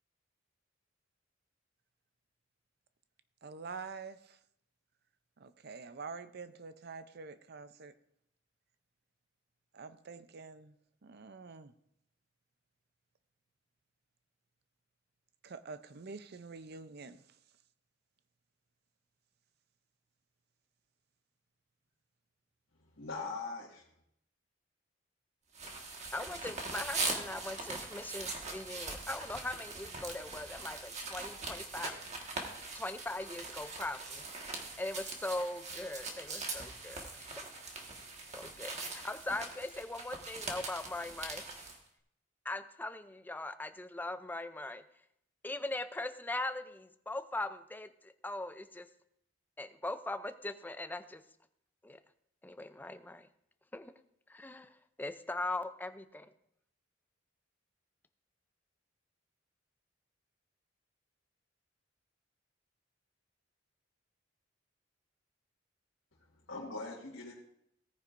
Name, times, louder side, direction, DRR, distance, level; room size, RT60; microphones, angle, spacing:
voice 1, 3.4-4.4 5.4-7.9 9.7-10.7 11.0-11.7 15.4-17.2, right 4 dB, 55° right, 12 dB, 0.6 m, -46 dB
voice 2, 23.0-23.8 66.5-67.3, left 3 dB, 85° left, -6 dB, 1.9 m, -41 dB
sound 1, 25.5-41.8, right 3 dB, 35° right, 1.6 m, -41 dB
voice 3, 26.1-31.9 32.7-34.2 34.8-37.5 38.3-41.5 42.4-44.8 45.4-48.9 49.6-51.2 51.8-52.0 52.4-53.3 53.7-53.9 54.3-56.3, left 2 dB, 10° left, 10 dB, 0.5 m, -40 dB
17.5 x 9.5 x 2.6 m, 0.73 s
head